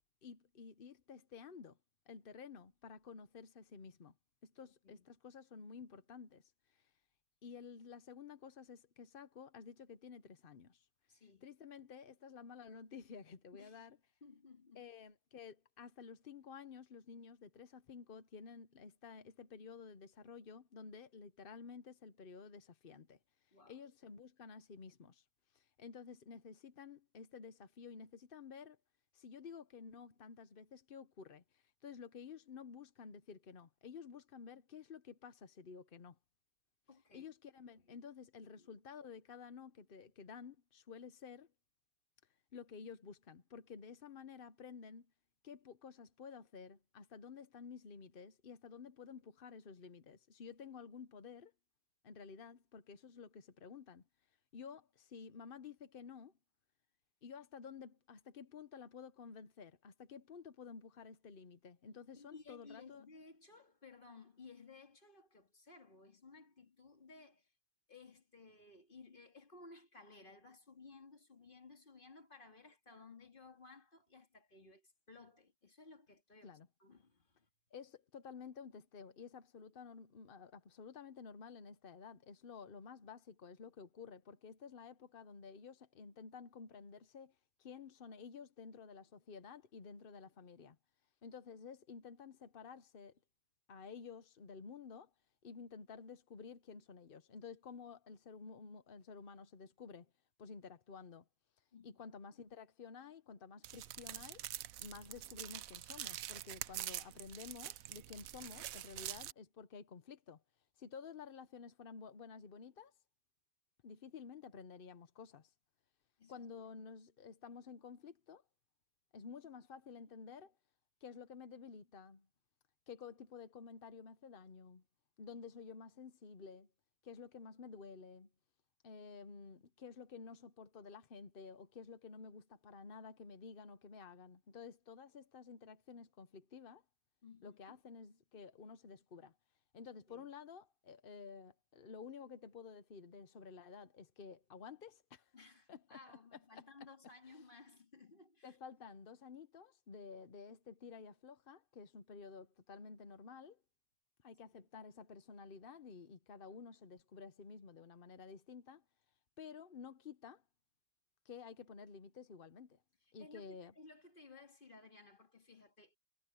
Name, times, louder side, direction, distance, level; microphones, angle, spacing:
voice 1, 0.2-1.8 2.1-4.1 4.4-6.9 7.4-10.9 11.4-14.0 14.7-23.2 23.7-25.2 25.5-28.8 29.1-36.2 37.1-41.5 42.5-45.1 45.4-51.5 52.0-54.0 54.5-56.3 57.2-63.0 76.4-76.7 77.7-90.8 91.2-93.2 93.7-95.1 95.4-100.1 100.4-101.3 101.8-104.4 104.8-110.4 110.8-112.9 113.8-115.5 116.3-118.4 119.1-120.5 121.0-122.3 122.9-124.8 125.2-126.7 127.0-128.3 128.8-136.8 137.4-139.3 139.7-145.3 145.7-146.0 146.3-146.6 147.3-147.4 148.4-153.6 154.2-158.8 159.4-160.4 161.2-162.8 163.1-163.7, left 6 dB, 55° left, 0.6 m, -52 dB
voice 2, 4.6-5.1 11.1-11.5 13.5-13.9 14.2-14.9 23.5-23.8 36.9-37.3 37.9-38.0 38.6-38.8 62.1-67.5 67.9-76.5 76.8-77.5 101.7-102.0 116.2-116.8 137.2-137.8 139.8-140.3 145.3-148.6 163.0-166.0, left 3 dB, 25° left, 2.4 m, -58 dB
sound 1, 103.6-109.3, right 13 dB, 85° right, 0.7 m, -46 dB
omnidirectional pair, 2.1 m